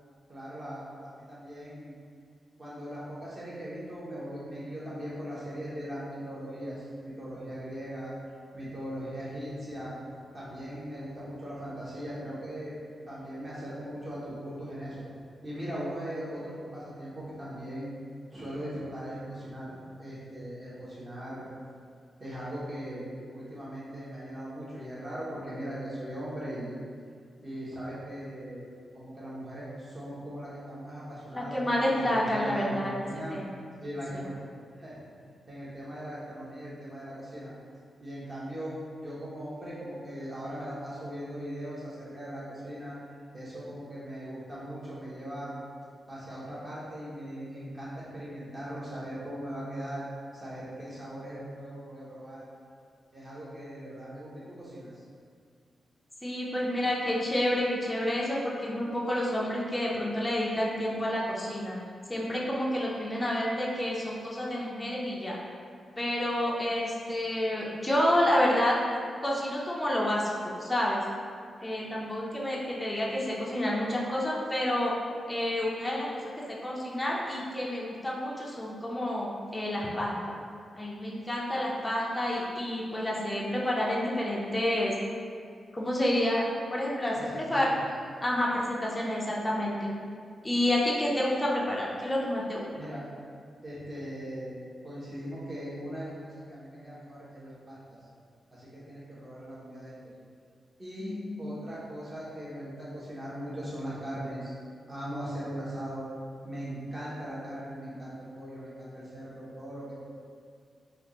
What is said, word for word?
claro, la, a mí también, cuando las pocas series que he visto, me, voy- me guío también por las series de las mitologías, mitología griega, mitología egipcia, también me gusta mucho la fantasía, creo que también me acerco mucho a tus gustos en eso. Y mira, uno de otros pasatiempos que también suelo disfrutar es el cocinar. Este, el cocinar es algo que últimamente me ha llenado mucho y es raro porque mira que soy hombre y, y sabes que como que las mujeres somos como las que están más Las que apasionadas más en el destacan, tema la de la verdad, en ese gastronomía tema. y la que Sí. en el tema de la gastronomía y el tema de la cocina. Y en cambio, yo como hombre, como que ahora me la paso viendo videos acerca de la cocina, eso como que me gusta mucho, me lleva hacia otra parte y me encanta experimentarlo, saber cómo me va a quedar, saber qué sabores nuevos voy a probar. Es algo que de verdad me gusta. ¿Y tú cocinas? Sí, pues mira, qué chévere, qué chévere eso, porque es muy poco los hombres que de pronto le dedican tiempo a la cocina. Siempre como que lo tienden a ver de que son cosas de mujeres y ya. Pero este, yo la verdad cocino como lo básico, ¿sabes? Eh, tampoco es que, me, que te diga que sé cocinar muchas cosas, pero eh, una de las cosas que sé cocinar y que me gusta mucho son como eh, las pastas. A mí me encantan las pastas y, y pues las sé preparar en diferentes, ¿cómo se diría? Por ejemplo, las sé preparar, Presentaciones. ajá, presentaciones exactamente. ¿Y a ti qué te gusta preparar? ¿Qué es lo que más te gusta? Mira, este, coincidimos que una de las cosas que a mí me queda mejor es las pastas, así que tienes que probar algún día de estos. Y otra cosa que me gusta cocinar mucho son las carnes. Amo hacer un asado, me encanta la carne, me encanta el pollo, me encanta el cerdo, todo lo que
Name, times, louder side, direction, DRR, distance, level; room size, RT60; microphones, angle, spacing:
voice 1, 0.3-1.9 2.6-8.1 8.5-9.9 10.3-12.8 13.0-15.0 15.4-18.0 18.3-19.7 20.0-21.5 22.2-23.0 23.3-26.7 27.4-28.7 28.9-31.6 31.9-33.4 33.8-34.4 34.7-35.0 35.5-37.5 38.0-43.0 43.3-45.5 46.1-50.0 50.3-52.5 53.1-55.0 87.1-87.8 92.7-93.0 93.6-94.5 94.8-97.8 98.5-99.9 100.8-104.5 104.9-106.0 106.4-109.9, equal, 25° right, -8 dB, 1.1 m, -39 dB
voice 2, 31.3-32.9 33.3-33.5 34.1-34.2 56.2-61.8 62.1-65.4 66.0-68.8 69.2-71.0 71.6-74.9 75.3-76.1 76.5-80.3 80.7-84.9 85.7-86.4 86.7-87.7 88.2-89.9 90.4-92.7 101.0-101.6, left 1 dB, 10° left, -5 dB, 0.5 m, -29 dB
3.4 x 2.4 x 4.0 m, 2.1 s
wide cardioid pair, 140°, 0 cm